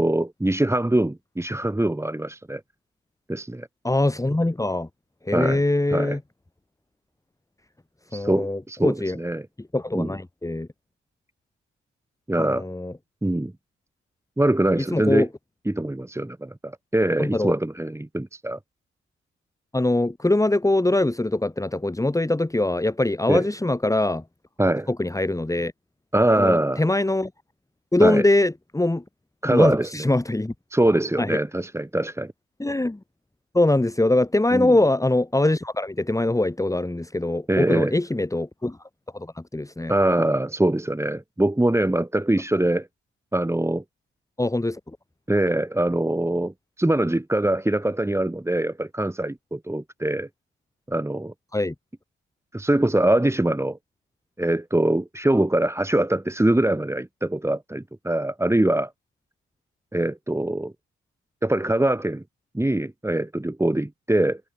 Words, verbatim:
西半分、西半分を回りましたね。ですね。ああ、そんなにか。へはい、はい。え。そそう、の、そうで高知行すね。ったことがうん。ないんで、いや、あの、うん。悪くないですよ。いつも全然こう、いいと思いますよ、なかなか。ええ、いつもはなんだろう、どの辺行くんですか？あの、車でこうドライブするとかってなったら、こう地元にいたときは、やっぱりええ、淡路島からはい。四国に入るので、あの、あ手前のうあ、どんはい。でもう香満足してし川ですね。まうという。そうですよはい。ね。確かに、確かに。そうなんですよ。だから手前の方うん。は、あの、淡路島から見て手前の方は行ったことあるんですけど、え奥の愛え、媛と高知は行ったことがなくてですね。ああ、そうですよね。僕もね、全く一緒で、あの、あ、本当ですか。ええ、あの、妻の実家が枚方にあるので、やっぱり関西行くこと多くて、あの、はい。それこそ淡路島の、えっと、兵庫から橋渡ってすぐぐらいまでは行ったことがあったりとか、あるいは、えっと、やっぱり香川県に、えっと、旅行で行って、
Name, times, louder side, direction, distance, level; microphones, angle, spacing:
voice 1, 0.0-2.6 3.3-3.7 5.3-5.6 5.9-6.2 8.1-9.5 9.9-10.1 12.3-12.6 13.2-13.5 14.4-15.3 15.7-18.6 23.3-23.5 24.6-24.9 26.1-26.8 28.0-28.2 29.4-29.9 30.7-32.3 34.5-34.7 37.5-37.9 39.9-42.9 43.3-43.8 45.3-50.3 50.9-51.3 52.5-53.8 54.4-58.9 59.9-60.7 61.4-62.2 62.5-64.4, right 1 dB, 10° right, 3.2 m, -23 dB
voice 2, 3.8-4.9 5.2-6.2 8.1-9.2 9.7-10.7 12.4-12.9 14.8-15.3 17.2-17.5 19.7-24.2 24.9-25.7 26.4-27.3 27.9-29.0 29.4-30.5 31.2-31.4 32.6-33.0 33.5-38.8 39.1-39.9 44.4-44.8 51.5-51.7, left 2 dB, 10° left, 3.2 m, -23 dB
cardioid pair, 90°, 30 cm